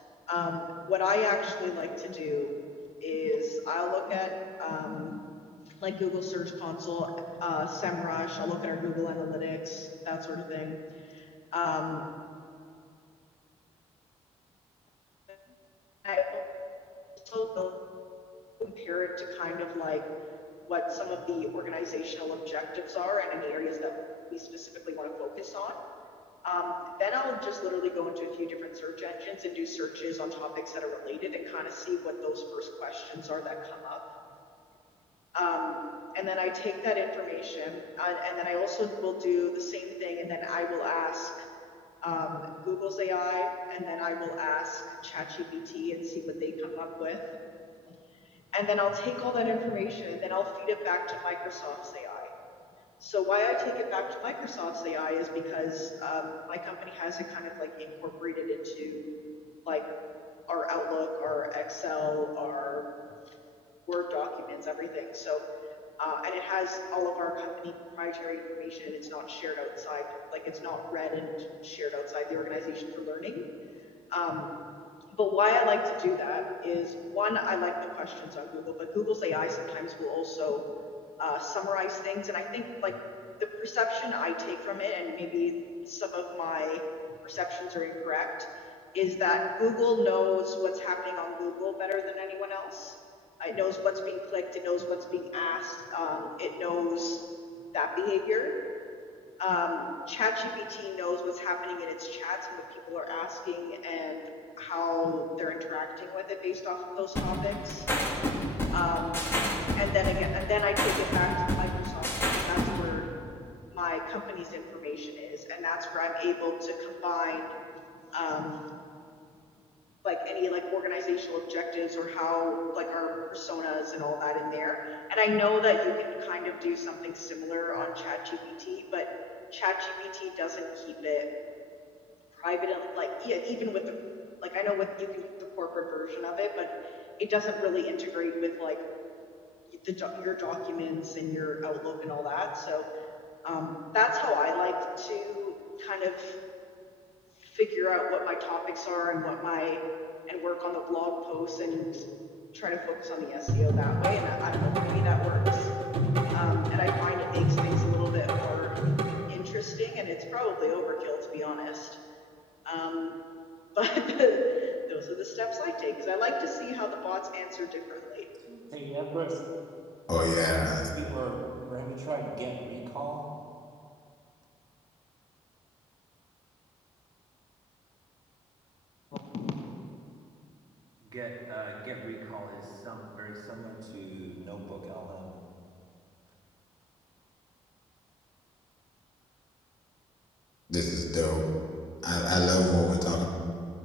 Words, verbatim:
Um, what I actually like to do is I'll look at um, like Google Search Console, uh, SEMrush, I'll look at our Google Analytics, that sort of thing. Um, I also compare it to kind of like what some of the organizational objectives are and any areas that we specifically want to focus on. Um, then I'll just literally go into a few different search engines and do searches on topics that are related and kind of see what those first questions are that come up. Um, and then I take that information and, and then I also will do the same thing, and then I will ask um, Google's A I, and then I will ask ChatGPT and see what they come up with. And then I'll take all that information and then I'll feed it back to Microsoft's A I. So why I take it back to Microsoft's A I is because um, my company has it kind of like incorporated into like our Outlook, our Excel, our Word documents, everything. So, uh, and it has all of our company proprietary information. It's not shared outside, like it's not read and shared outside the organization for learning. Um, But why I like to do that is, one, I like the questions on Google, but Google's A I sometimes will also uh, summarize things, and I think like the perception I take from it, and maybe some of my perceptions are incorrect, is that Google knows what's happening on Google better than anyone else. It knows what's being clicked, it knows what's being asked, um, it knows that behavior. Um, ChatGPT knows what's happening in its chats and what people are asking and how they're interacting with it based off of those topics. Um, and then again, and then I take it back to Microsoft, and that's where my company's information is, and that's where I'm able to combine um, like any like organizational objectives or how like our personas and all that in there. And I know that you can kind of do something similar on ChatGPT, but ChatGPT doesn't keep it private, like yeah, even with the, like I know with you can the corporate version of it, but it doesn't really integrate with like the your documents and your Outlook and all that. So um, that's how I like to kind of figure out what my topics are and what my and work on the blog posts and try to focus on the S E O that way. And I don't know, maybe that works. Um, and I find it makes things a little bit more interesting, and it's probably overkill to be honest. Um, but those are the steps I take, because I like to see how the bots answer differently. Hey, Empress. Oh yeah. People are, have you tried Get Recall? Get uh, Get Recall is some very similar to Notebook L M. This is dope. I, I love what we're talking about.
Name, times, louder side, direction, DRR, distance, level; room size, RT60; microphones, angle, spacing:
voice 1, 0.3-2.5 3.0-4.3 4.6-5.2 5.8-10.8 11.1-12.1 16.0-16.4 17.3-17.7 18.6-20.0 20.7-23.9 24.3-25.7 26.4-26.7 27.0-34.0 35.3-35.8 36.1-41.4 42.0-47.2 48.5-52.3 53.0-59.0 59.7-59.8 60.5-62.8 63.9-65.4 66.0-70.0 70.3-71.3 71.6-73.4 74.1-74.5 75.2-80.6 81.2-82.9 83.6-85.5 85.9-86.8 87.2-88.3 88.9-92.9 93.4-97.2 97.7-98.5 99.4-104.2 104.6-107.9 108.7-109.2 109.8-113.0 113.7-117.5 118.1-118.6 120.0-124.8 125.1-129.0 129.5-131.2 132.3-133.8 134.4-135.2 135.6-136.7 137.2-138.8 139.8-143.0 143.4-146.3 147.4-149.8 150.3-152.2 152.5-155.7 156.3-158.8 159.3-161.9 162.6-163.1 163.7-168.3 179.3-179.5, left 4 dB, 65° left, 6 dB, 1.2 m, -32 dB
sound 1, 107.2-112.8, left 1 dB, 20° left, 2.5 m, -29 dB
sound 2, 153.5-159.1, right 1 dB, 60° right, 3.5 m, -27 dB
voice 2, 168.5-169.4 170.9-173.3 181.0-185.4, right 3 dB, 35° right, -2 dB, 2.9 m, -38 dB
voice 3, 170.1-170.9 190.7-191.5 192.0-193.3, left 1 dB, 40° left, 0 dB, 2.6 m, -26 dB
17.0 x 10.0 x 6.8 m, 2.4 s
cardioid pair, 120°, 11 cm